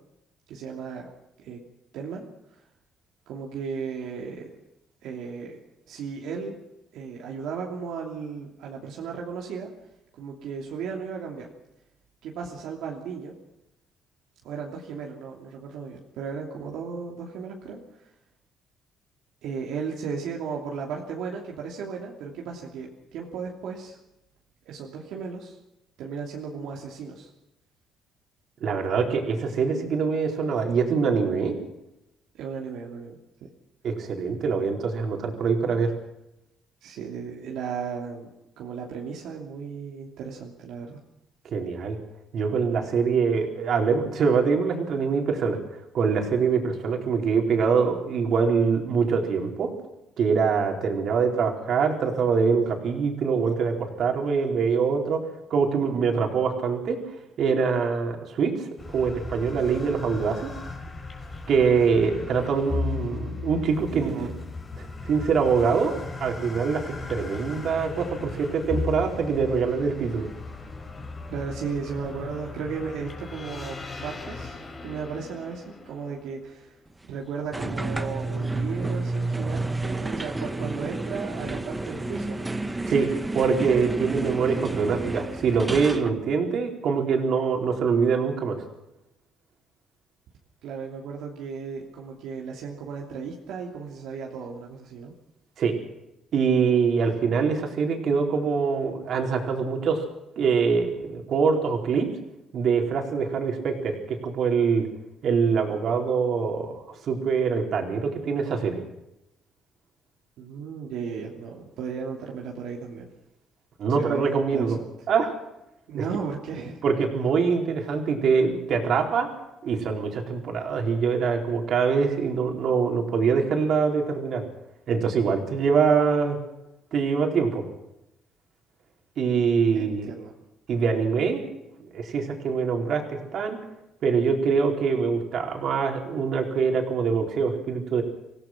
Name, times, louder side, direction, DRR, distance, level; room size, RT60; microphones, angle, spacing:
voice 1, 0.5-1.1 1.4-1.6 1.9-2.2 3.3-4.5 5.0-6.6 6.9-9.7 10.1-11.5 12.2-13.4 14.4-18.1 19.4-24.0 24.7-25.6 26.0-27.3 32.3-33.2 36.8-38.3 38.6-41.0 63.9-64.3 71.3-76.8 77.1-82.5 90.6-95.1 110.4-113.1 113.9-114.7 115.9-116.8 129.7-130.3, right 5 dB, 80° right, -1 dB, 3.0 m, -35 dB
voice 2, 28.6-31.5 33.8-35.9 41.4-42.0 42.3-45.6 45.9-49.7 50.2-55.2 55.5-57.0 57.4-60.5 61.5-64.3 64.8-65.9 66.2-70.3 82.9-88.6 95.6-95.7 96.3-100.0 100.4-102.1 102.5-104.9 105.2-108.8 113.8-114.8 115.1-115.3 116.8-119.3 119.6-124.4 124.9-126.4 126.9-127.6 129.2-130.1 130.7-131.4 131.9-133.6 134.0-138.0, right 5 dB, 55° right, 2 dB, 4.2 m, -24 dB
sound 1, 58.8-76.7, left 3 dB, 25° left, 4.5 m, -37 dB
sound 2, 77.5-86.1, right 2 dB, 10° right, 1.1 m, -30 dB
26.0 x 17.0 x 6.1 m, 0.88 s
cardioid pair, 125°, 0 cm